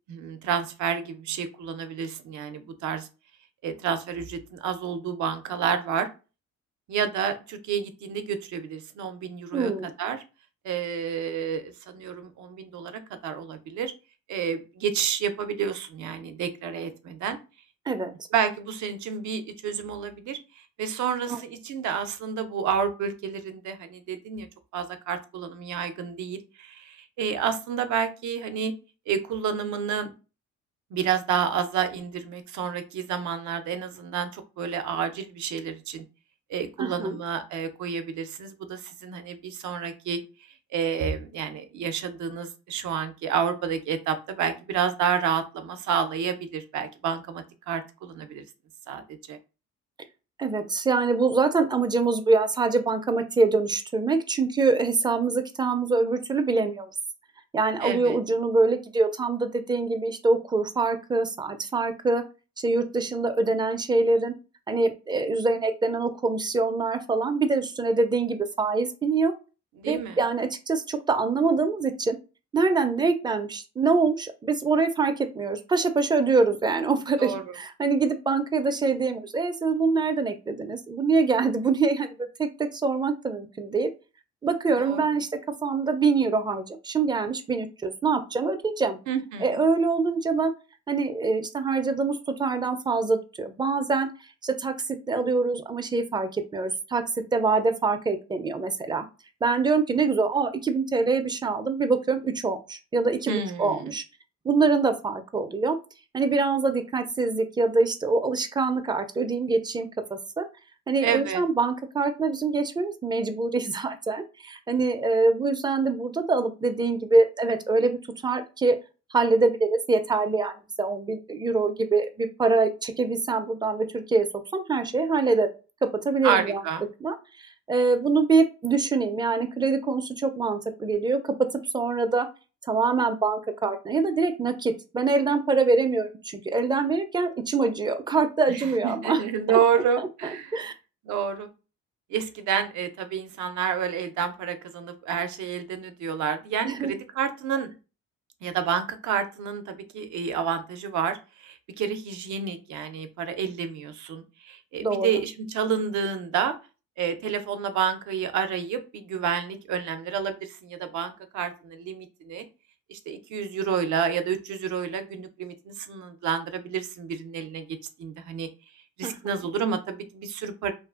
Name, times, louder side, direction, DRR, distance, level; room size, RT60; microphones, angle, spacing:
voice 1, 0.1-3.1 3.6-6.1 6.9-10.2 10.6-13.9 14.3-17.4 18.3-20.4 20.8-24.5 24.7-28.7 29.1-30.1 30.9-36.0 36.5-40.2 40.7-48.4 48.9-49.0 49.3-49.4 57.8-58.2 69.8-70.2 77.2-77.6 84.9-85.0 89.1-89.6 103.3-103.8 111.0-111.4 126.2-126.9 138.5-140.6 141.0-141.5 142.1-147.7 148.4-156.5 157.0-162.4 162.9-167.6 168.0-168.5 169.0-170.7, right 7 dB, 70° right, 9 dB, 0.5 m, -29 dB
voice 2, 9.5-9.9 17.9-18.1 21.3-21.4 36.8-37.2 50.4-56.9 57.5-62.3 62.6-64.3 64.7-69.3 69.9-72.2 72.5-83.9 84.4-89.0 89.4-90.5 90.9-94.1 94.4-94.7 95.1-97.0 97.3-99.1 99.4-104.0 104.4-105.8 106.1-110.5 110.9-118.8 119.1-124.3 124.5-125.5 126.0-126.6 127.0-131.3 131.7-132.3 132.6-139.2 139.5-139.6 140.0-140.1 140.5-140.7 146.7-146.9 154.8-155.1 169.0-169.4, right 4 dB, 15° right, 9 dB, 0.4 m, -24 dB
2.5 x 2.4 x 2.4 m, 0.31 s
cardioid pair, 90°, 30 cm